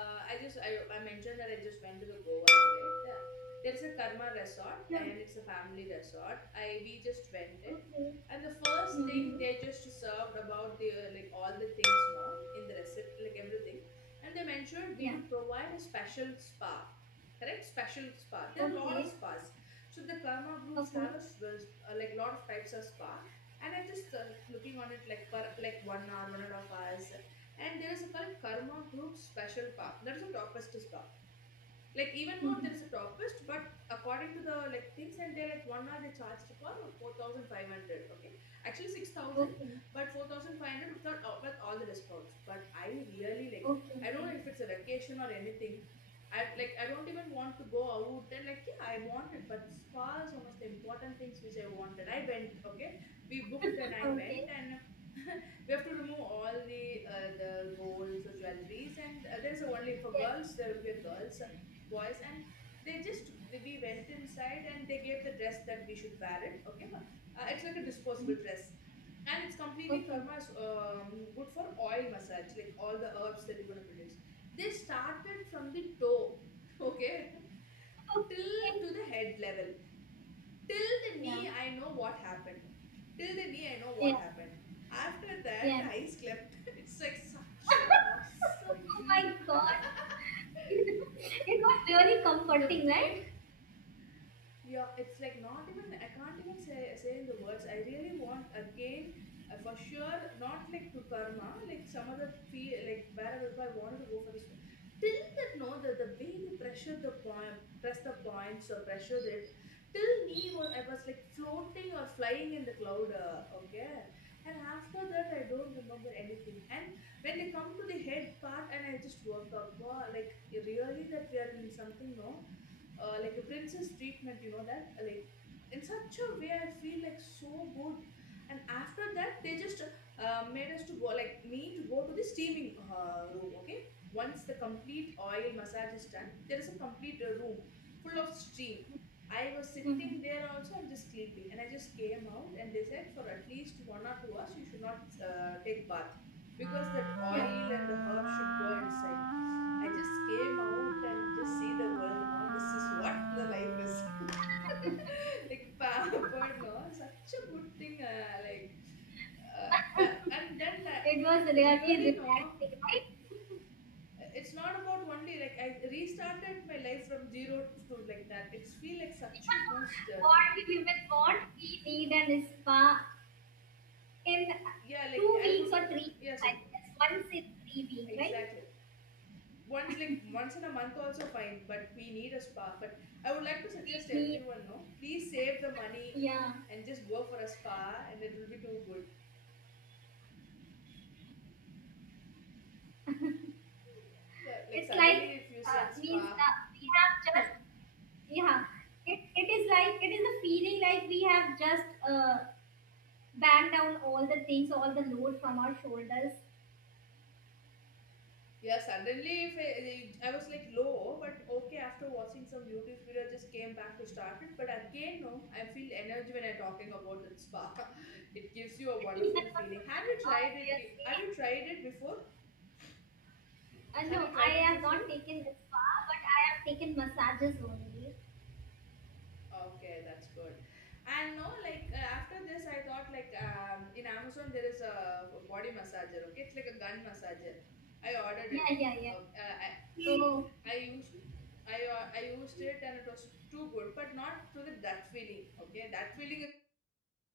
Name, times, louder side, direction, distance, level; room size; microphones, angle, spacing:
voice 1, 0.0-3.2 3.6-7.8 8.3-13.8 14.2-17.0 17.4-31.1 31.9-39.5 39.9-43.6 44.0-45.8 46.3-54.8 55.1-61.5 61.9-62.4 62.8-67.1 67.3-68.7 69.2-74.1 74.5-76.4 76.8-77.9 78.3-79.8 80.7-82.7 83.2-84.5 84.9-88.2 88.6-90.9 92.6-93.3 94.6-104.8 105.0-122.4 123.0-125.2 125.7-133.8 134.1-137.6 138.0-138.8 139.3-146.2 146.6-158.9 159.4-161.1 161.6-162.6 164.2-170.3 174.8-175.9 176.2-176.5 178.1-178.6 179.7-186.2 186.7-189.1 193.9-194.1 194.4-196.5 196.8-196.9 197.3-197.5 208.6-222.3 222.8-223.0 224.0-225.1 229.5-237.6 238.0-238.7 239.1-239.8 240.6-241.1 241.6-246.5, left 3 dB, 45° left, 2.5 m, -42 dB
sound 1, 2.5-5.1 5.7-5.9 8.6-10.4 11.8-14.1, left 2 dB, 5° left, 0.4 m, -34 dB
voice 2, 7.7-8.1 8.9-9.4 15.0-15.2 18.6-19.1 20.8-21.1 32.4-32.7 39.3-39.8 43.6-44.1 53.6-54.5 60.1-60.3 68.2-68.4 69.9-70.2 78.1-78.2 78.6-78.9 81.3-81.4 84.0-84.2 85.6-85.9 87.7-89.9 90.2-90.4 90.7-93.1 139.8-140.1 147.3-147.5 154.5-154.6 154.9-155.0 159.2-159.3 159.7-160.1 161.0-163.0 163.5-163.6 169.5-173.1 174.3-174.8 175.2-176.1 176.4-176.5 177.0-177.4 177.7-178.5 179.9-180.2 183.9-184.4 186.1-186.6 193.1-193.4 194.4-195.3 195.6-197.6 198.3-198.8 199.1-202.5 203.4-206.3 219.2-219.7 220.2-221.2 223.9-228.1 233.4-233.5 238.5-239.2 240.0-240.5 242.6-242.7, right 6 dB, 45° right, 0.5 m, -31 dB
Wind instrument woodwind instrument, 146.6-155.1, right 4 dB, 85° right, 0.7 m, -37 dB
13.5 x 7.3 x 5.2 m
head